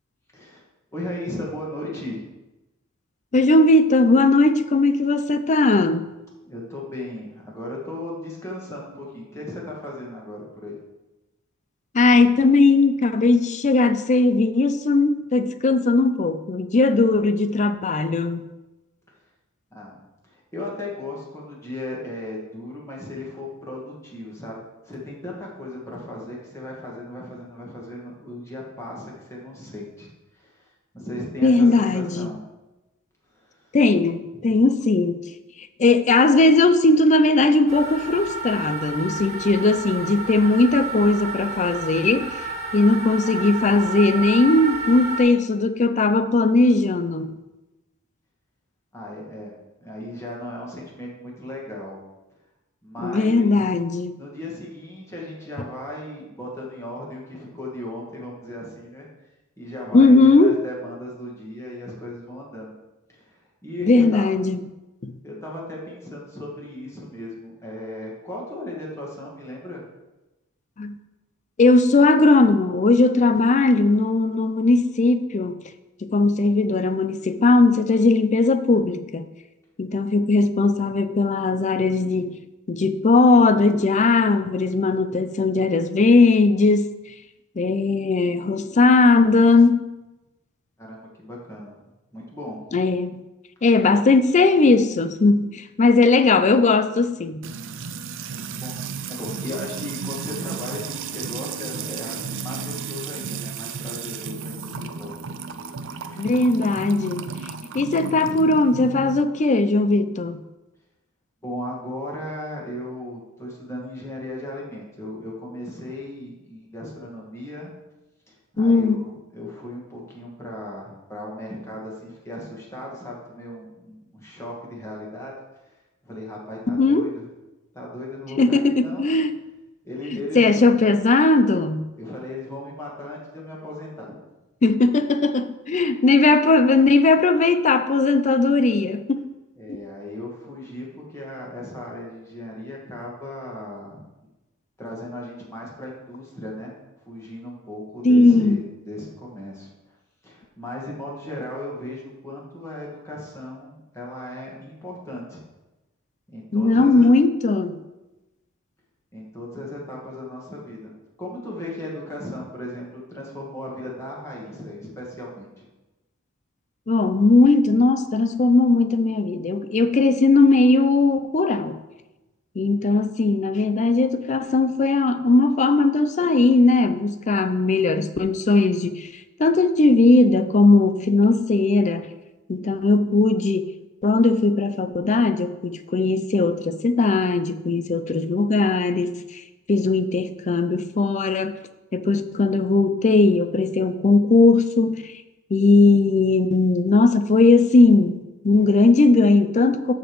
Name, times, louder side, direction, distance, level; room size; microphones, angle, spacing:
voice 1, 0.9-2.3 6.4-10.8 19.7-20.0 20.2-32.4 33.3-33.7 34.4-34.6 48.9-49.5 49.8-52.0 52.8-53.7 54.2-59.1 59.6-62.7 63.1-64.3 65.2-69.8 80.6-81.0 90.8-92.7 93.6-93.7 98.4-98.8 99.1-105.3 106.1-106.3 111.4-117.7 118.3-125.3 125.7-125.8 126.0-127.3 127.7-129.1 129.8-130.6 132.0-134.2 139.6-144.0 144.8-149.7 150.2-155.4 156.3-157.1 159.1-160.9 161.2-165.7, left 1 dB, 15° left, 1.7 m, -36 dB
voice 2, 3.3-6.1 11.9-18.5 31.4-32.3 33.7-35.2 35.8-42.3 42.7-47.4 53.0-54.1 59.9-60.5 63.8-64.6 65.0-65.1 70.8-70.9 71.6-75.6 76.0-79.3 79.8-82.4 82.7-86.9 87.6-89.8 92.7-93.2 93.6-97.4 106.2-107.3 107.7-110.4 118.6-119.0 126.7-127.1 128.4-129.3 130.1-131.9 134.6-139.2 139.7-139.8 148.0-148.6 156.5-157.8 166.9-171.8 172.6-179.1 179.4-182.1 182.5-183.7 184.0-189.2 189.7-191.6 191.9-195.0 195.5-199.9, left 3 dB, 35° left, 0.4 m, -18 dB
sound 1, 37.7-45.2, right 3 dB, 35° right, 1.6 m, -31 dB
Music / Water tap faucet / Trickle dribble, 97.4-109.2, right 6 dB, 60° right, 0.5 m, -33 dB
13.5 x 5.1 x 3.1 m
head